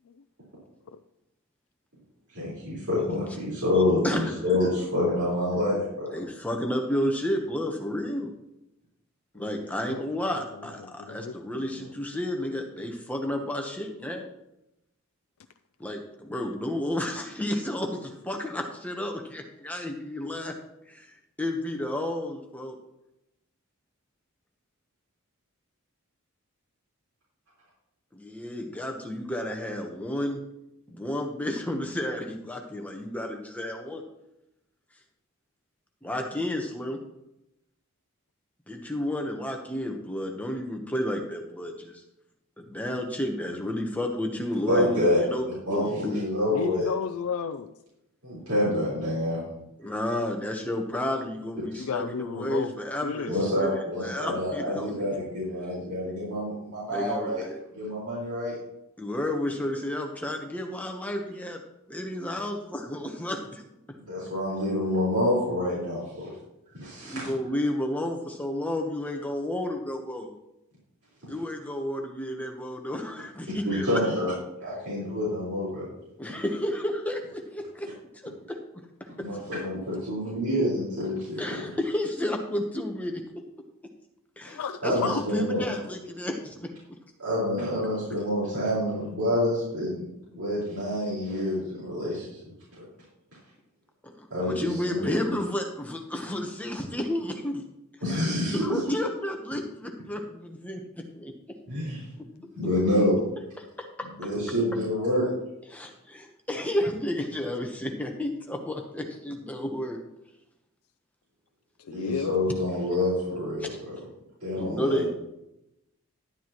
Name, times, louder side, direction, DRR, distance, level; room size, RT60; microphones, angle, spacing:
voice 1, 2.3-6.2 44.7-45.2 45.7-46.9 48.2-49.4 51.7-51.8 53.3-57.4 57.7-58.6 64.1-66.3 66.7-67.3 73.6-74.3 74.6-75.9 79.2-81.7 84.8-85.6 87.2-90.1 90.3-92.9 94.3-95.3 98.0-98.8 101.7-102.0 102.5-103.2 104.2-105.3 111.9-113.9 114.4-115.1, left 1 dB, 75° right, -9 dB, 4.4 m, -27 dB
voice 2, 4.0-4.4 6.1-8.3 9.3-14.3 15.8-20.5 20.9-22.7 28.1-30.4 30.9-34.0 36.0-37.0 38.7-42.0 42.6-46.2 49.8-55.0 56.9-57.6 59.0-61.6 61.9-63.6 67.0-70.3 71.3-74.0 76.2-77.9 78.2-78.6 81.4-83.4 84.4-86.7 94.0-97.7 98.4-101.3 103.6-103.9 105.7-110.0 113.6-113.8 114.5-115.1, left 1 dB, 5° left, 3 dB, 0.9 m, -31 dB
voice 3, 10.8-11.9 46.5-47.7 51.8-52.7 53.0-53.3 84.5-85.2 111.9-112.3, left 6 dB, 75° left, 9 dB, 0.4 m, -32 dB
11.5 x 10.0 x 3.0 m, 0.86 s
head